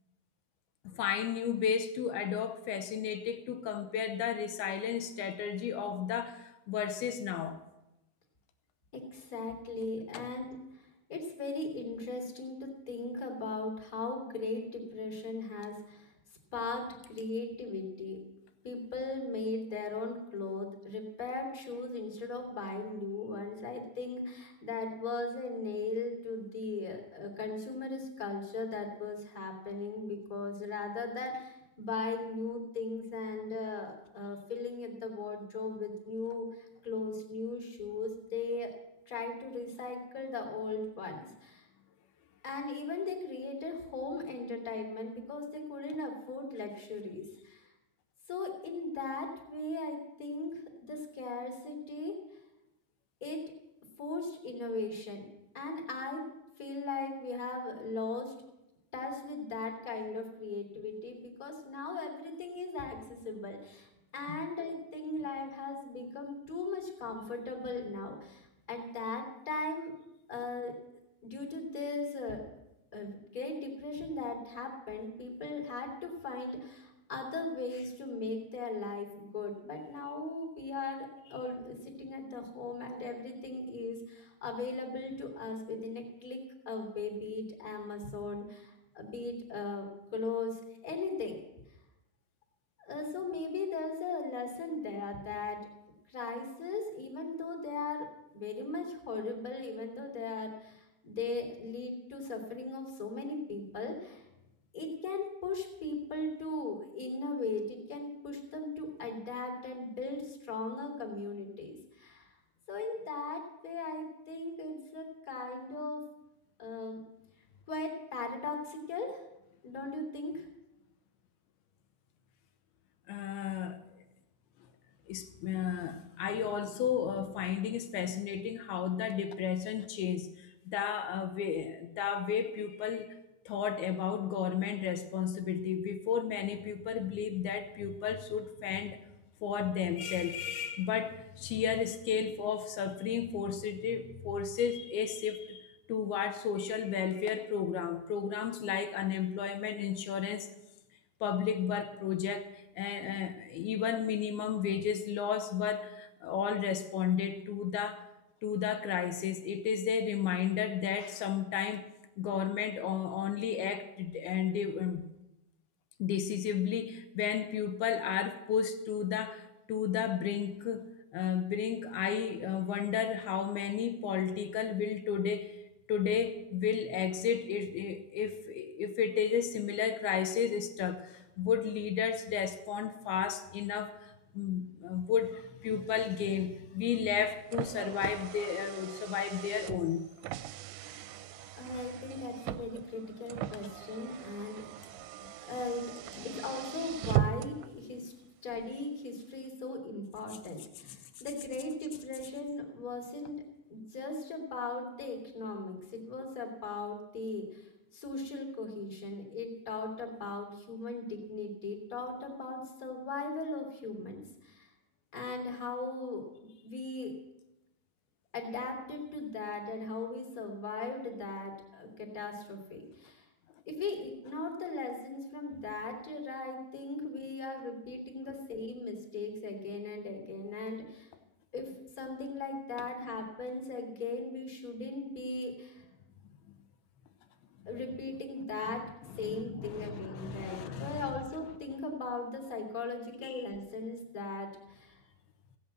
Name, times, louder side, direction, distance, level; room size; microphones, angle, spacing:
voice 1, 0.8-7.6 10.1-10.3 64.3-64.4 123.1-123.8 125.1-133.2 133.5-139.0 139.4-150.5 151.2-158.0 158.4-161.8 162.2-165.1 166.0-175.6 175.9-190.0 195.2-195.3 196.2-196.4 239.2-241.1 243.2-243.4, left 8 dB, 85° left, 2.3 m, -33 dB
voice 2, 8.9-16.1 16.5-18.2 18.6-38.7 39.1-41.6 42.4-47.7 48.3-52.2 53.2-53.4 54.0-55.3 55.5-56.2 56.6-58.3 58.9-69.9 70.3-70.8 71.2-72.4 72.9-91.4 92.8-95.6 96.1-98.1 98.3-104.3 104.7-112.3 112.7-116.0 116.6-117.0 117.7-119.2 119.6-120.5 191.6-195.0 195.4-195.9 196.2-198.1 198.4-203.4 203.7-214.7 215.1-216.2 216.6-217.1 218.3-223.3 223.7-231.1 231.5-235.8 237.6-238.9 239.2-245.0, left 3 dB, 20° left, 2.5 m, -38 dB
Car, 187.1-197.7, right 12 dB, 80° right, 2.6 m, -39 dB
17.0 x 8.9 x 7.6 m
omnidirectional pair, 5.5 m